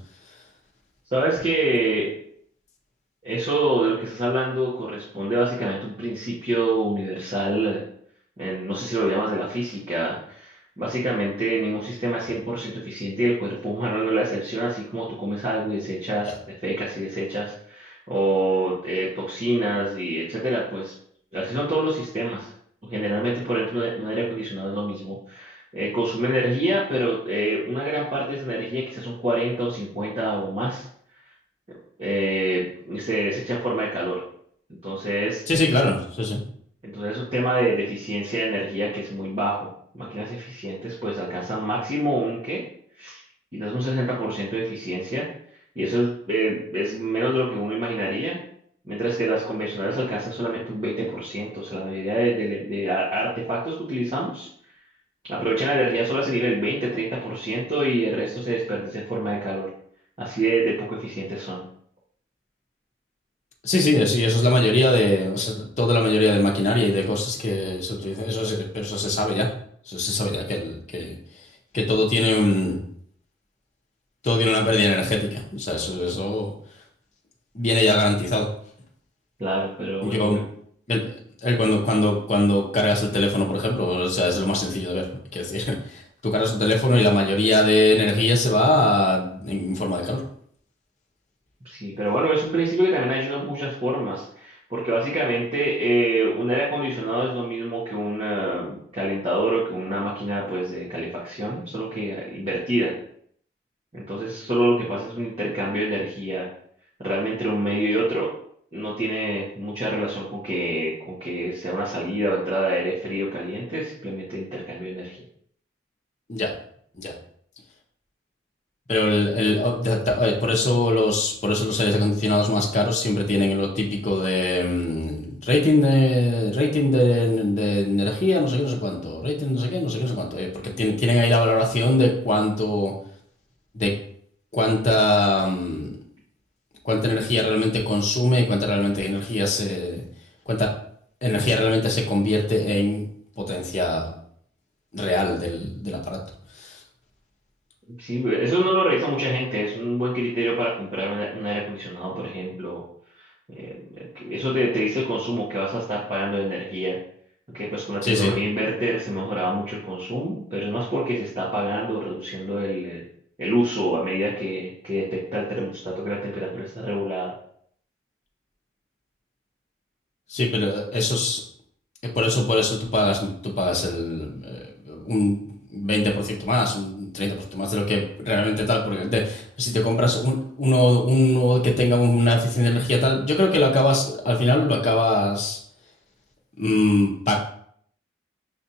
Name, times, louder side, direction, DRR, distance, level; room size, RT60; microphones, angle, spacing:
voice 1, 1.1-2.1 3.2-7.8 8.4-16.3 16.6-20.9 21.3-22.5 22.8-30.8 32.0-34.2 34.8-35.4 36.8-39.7 39.9-42.6 43.0-43.2 43.5-45.3 45.8-48.4 48.9-54.5 55.3-59.7 60.2-61.6 79.4-80.4 91.6-102.9 103.9-106.5 107.0-108.3 108.7-115.2 148.0-152.8 153.2-153.3 153.5-153.7 154.1-157.0 157.5-163.0 163.4-167.3, right 1 dB, 30° right, -6 dB, 0.8 m, -26 dB
voice 2, 35.5-36.4 63.6-69.5 69.9-71.2 71.7-72.8 74.2-76.5 77.5-78.5 80.0-80.4 80.9-81.1 81.4-85.1 85.3-90.2 116.3-116.5 117.0-117.1 118.9-132.9 133.7-133.9 134.5-136.0 136.8-140.0 140.5-140.7 141.2-143.1 143.4-144.1 144.9-146.2 146.5-146.8 158.0-158.3 170.3-171.4 172.0-174.6 174.8-185.6 186.6-187.4, left 1 dB, 40° left, 1 dB, 0.7 m, -22 dB
6.6 x 2.4 x 2.8 m, 0.62 s
head